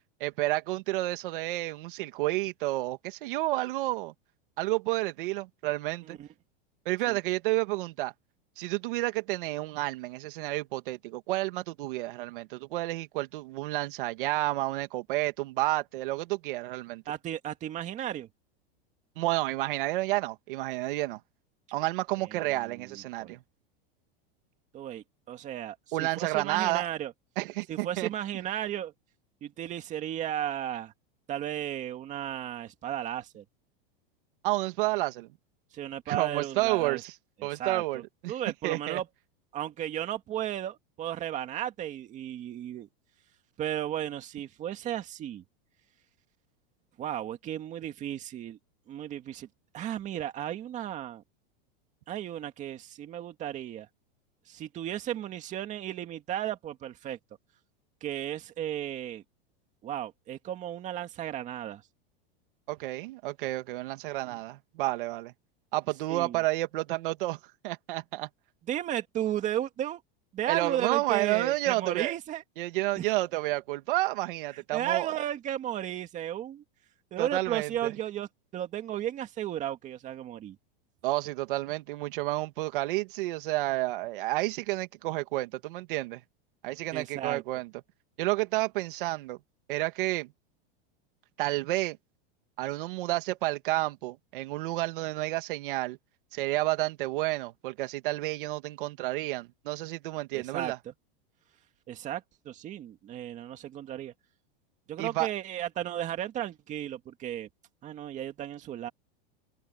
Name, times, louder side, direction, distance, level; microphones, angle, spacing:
voice 1, 0.2-4.1 4.6-6.2 6.9-8.1 8.6-17.0 19.2-21.2 21.7-23.4 25.9-26.9 27.4-28.1 34.4-35.3 36.1-37.1 37.4-38.3 38.6-39.0 62.7-65.3 65.7-67.4 67.6-68.3 70.5-72.1 72.6-75.1 77.2-77.9 81.0-86.2 86.6-87.7 88.2-89.4 89.7-90.3 91.4-92.0 92.6-96.0 96.3-100.8 105.0-105.3, right 19 dB, 65° right, 2.4 m, -30 dB
voice 2, 17.1-18.3 22.2-23.4 24.7-27.1 27.7-28.9 29.4-30.9 31.3-33.4 35.7-37.0 37.4-37.8 38.3-39.1 39.5-42.9 43.6-45.4 47.0-48.6 48.9-49.5 49.7-51.2 52.1-53.9 54.5-57.2 58.0-59.2 59.8-61.8 66.1-66.4 68.7-70.0 70.3-72.4 72.9-73.0 74.5-76.6 77.1-80.6 86.9-87.4 100.3-100.7 101.9-104.1 104.9-107.5 107.8-108.9, right 11 dB, 25° right, 2.1 m, -34 dB
supercardioid pair, 160°, 29 cm